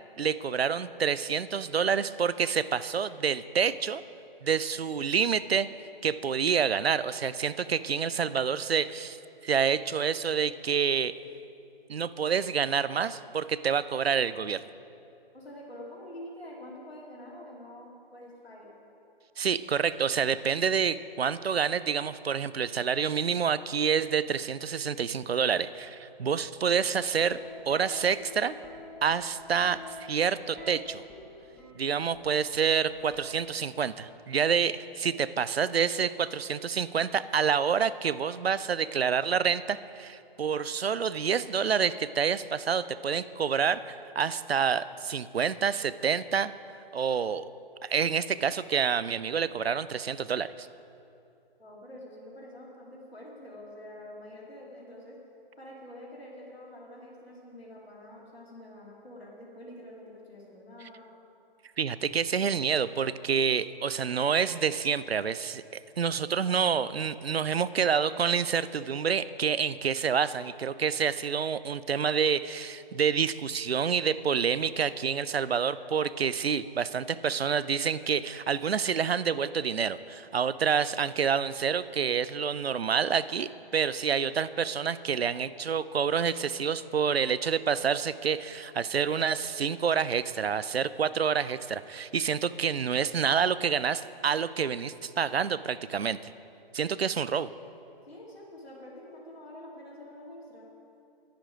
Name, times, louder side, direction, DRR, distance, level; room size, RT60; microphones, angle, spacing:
voice 1, 0.2-4.0 4.4-5.7 6.0-9.2 9.4-11.1 11.9-14.6 19.4-27.4 27.7-28.5 29.0-31.0 31.8-46.5 46.9-47.5 47.8-50.7 61.8-65.6 66.0-96.3 96.7-97.5, right 7 dB, 80° right, 16 dB, 0.5 m, -28 dB
voice 2, 15.3-18.8 51.6-55.2 55.6-61.1 98.1-100.7, left 1 dB, 85° left, -4 dB, 2.6 m, -46 dB
Plucked string instrument, 26.5-33.8 34.9-35.2, left 1 dB, ahead, 0.5 m, -47 dB
10.5 x 10.0 x 4.9 m, 2.7 s
figure-of-eight pair, 130°, 30 cm